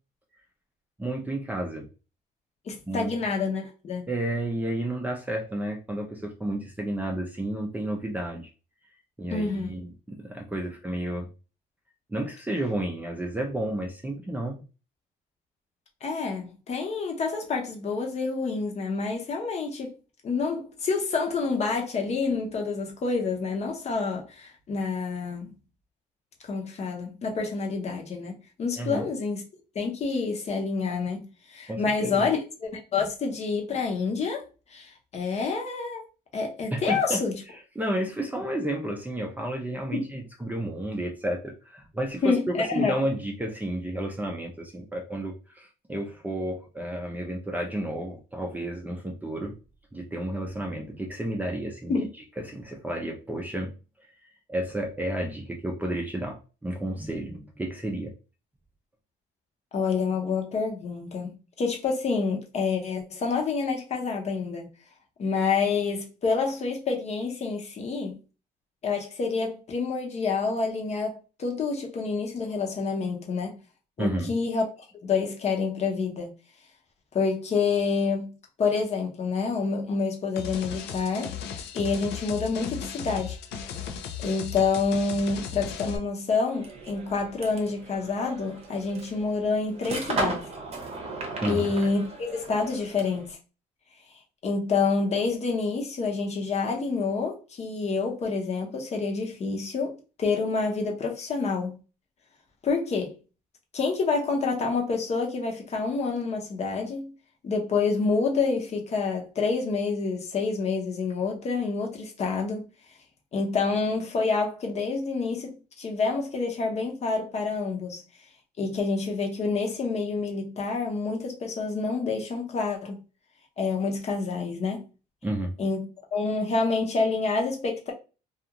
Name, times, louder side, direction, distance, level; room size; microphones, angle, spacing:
voice 1, 1.0-1.9 2.9-3.1 4.1-8.5 9.2-11.3 12.1-14.6 28.8-29.1 31.7-32.3 36.7-37.2 37.8-49.5 49.9-52.0 52.4-53.7 54.5-58.1 74.0-74.3 91.4-91.7 125.2-125.5, right 1 dB, 10° right, 0.5 m, -31 dB
voice 2, 2.7-4.1 9.3-9.7 16.0-19.9 20.2-25.6 26.4-29.4 29.7-34.4 34.7-36.0 36.3-37.4 39.9-40.0 42.2-42.9 51.9-52.1 59.7-64.7 65.2-68.2 68.8-73.6 74.0-74.6 75.0-76.3 77.1-78.3 78.6-81.3 81.7-83.4 84.2-90.4 91.5-93.4 94.4-101.8 102.6-103.2 103.7-107.1 107.4-112.7 113.3-118.0 118.6-123.0 123.6-124.8 125.6-127.9, left 4 dB, 40° left, 0.8 m, -28 dB
sound 1, 80.4-86.0, left 7 dB, 80° left, 0.5 m, -36 dB
sound 2, 86.5-93.3, right 3 dB, 35° right, 0.8 m, -36 dB
2.4 x 2.4 x 2.9 m
cardioid pair, 110°, 17 cm